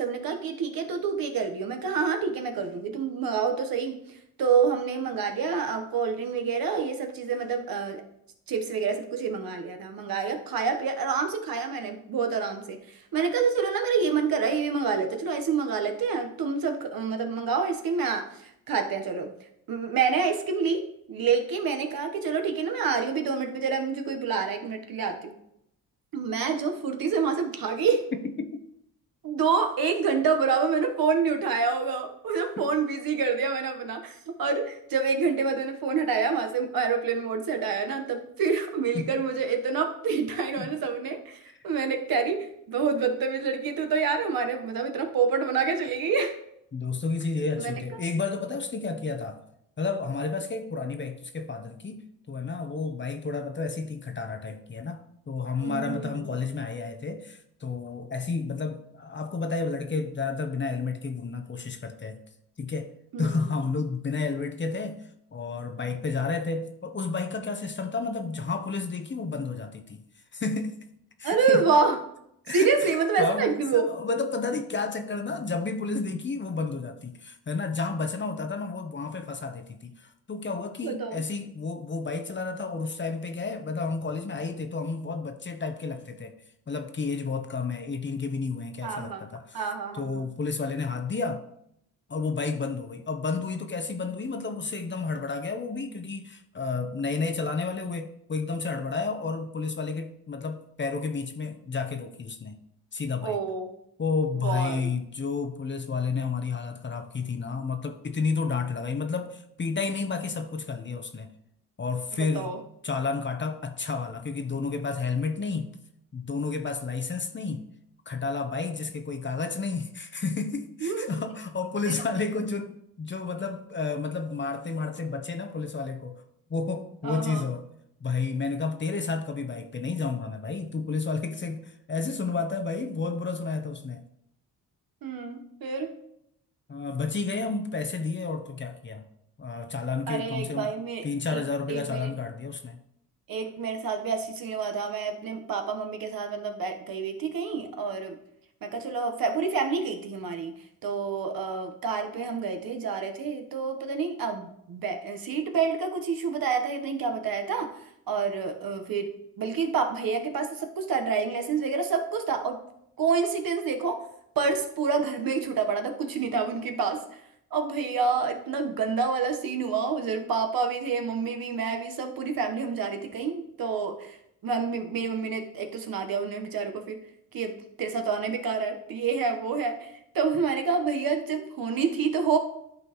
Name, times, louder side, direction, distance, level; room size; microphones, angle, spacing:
voice 1, 0.0-4.0 4.4-8.0 8.5-12.8 13.1-18.3 18.7-19.3 19.7-25.3 26.1-28.1 29.2-46.4 47.6-47.8 55.6-56.3 63.1-63.4 71.2-72.0 72.5-73.9 80.8-81.2 88.8-89.2 89.5-90.2 103.2-103.7 104.4-104.9 112.1-112.6 120.8-121.1 121.9-122.0 127.0-127.4 135.0-135.9 140.1-141.4 141.7-142.1 143.3-148.2 148.6-150.5 150.8-157.7 158.1-159.1 159.4-162.6 163.0-164.0 164.4-167.0 167.5-174.2 174.4-177.0 177.3-179.9 180.1-182.4, right 5 dB, 60° right, 1.0 m, -27 dB
voice 2, 46.7-49.4 49.8-62.2 62.6-62.9 63.2-70.0 70.3-70.7 71.2-71.7 72.4-86.3 86.7-89.6 89.9-91.4 92.1-102.6 102.9-103.4 104.0-111.3 111.8-112.5 112.8-115.7 116.1-117.7 118.1-126.2 126.5-127.6 128.0-134.1 136.7-139.0 139.4-140.7 141.0-142.8, left 4 dB, 30° left, 0.7 m, -31 dB
11.0 x 4.0 x 2.9 m
cardioid pair, 85°, 39 cm